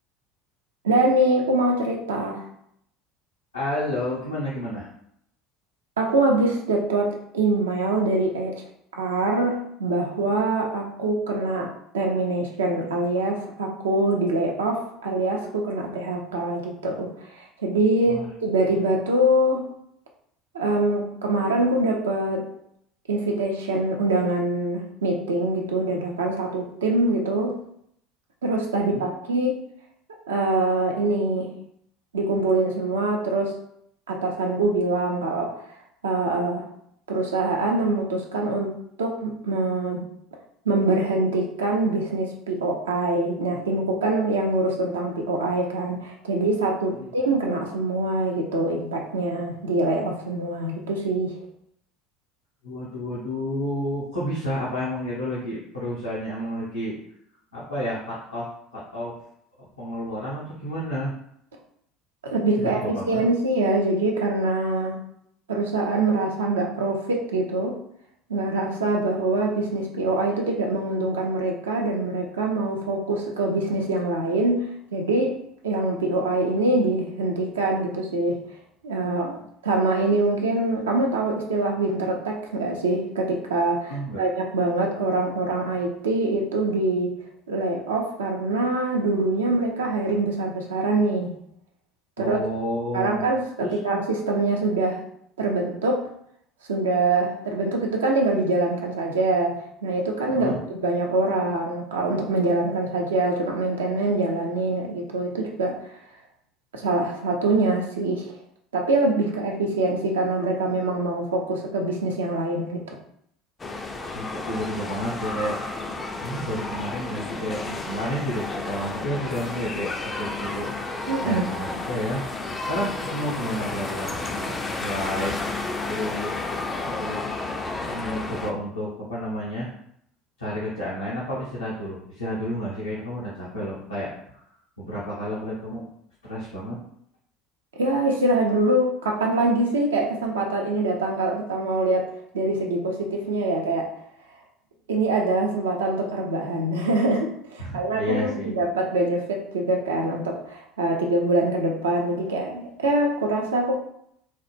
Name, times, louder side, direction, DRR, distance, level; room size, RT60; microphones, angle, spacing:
voice 1, 0.8-2.4 6.0-8.6 8.9-19.6 20.5-22.5 23.1-27.5 28.4-29.6 30.3-31.5 32.1-33.5 34.1-35.6 36.0-36.6 37.1-40.0 40.7-51.4 62.2-65.0 65.5-67.8 68.3-74.7 74.9-75.3 75.6-78.4 78.8-79.4 79.6-87.1 87.5-91.3 92.2-92.4 92.9-95.0 95.4-96.0 96.7-105.9 106.7-108.3 108.7-112.8 121.1-121.4 137.7-143.9 144.9-153.7, right 2 dB, 75° right, 1 dB, 0.5 m, -24 dB
voice 2, 3.5-4.9 18.1-18.3 28.8-29.1 47.0-47.1 52.6-57.0 57.5-58.5 58.7-59.1 59.6-61.1 62.6-63.2 83.9-84.3 92.2-93.3 93.6-93.8 100.3-100.6 114.1-115.6 116.2-122.3 122.7-127.5 127.8-129.7 130.4-134.4 134.8-135.8 136.2-136.8 147.6-148.6, equal, 80° left, -7 dB, 0.7 m, -31 dB
sound 1, 113.6-128.5, left 3 dB, 25° left, 0.4 m, -32 dB
3.0 x 2.0 x 3.3 m, 0.71 s
figure-of-eight pair, 65°, 0 cm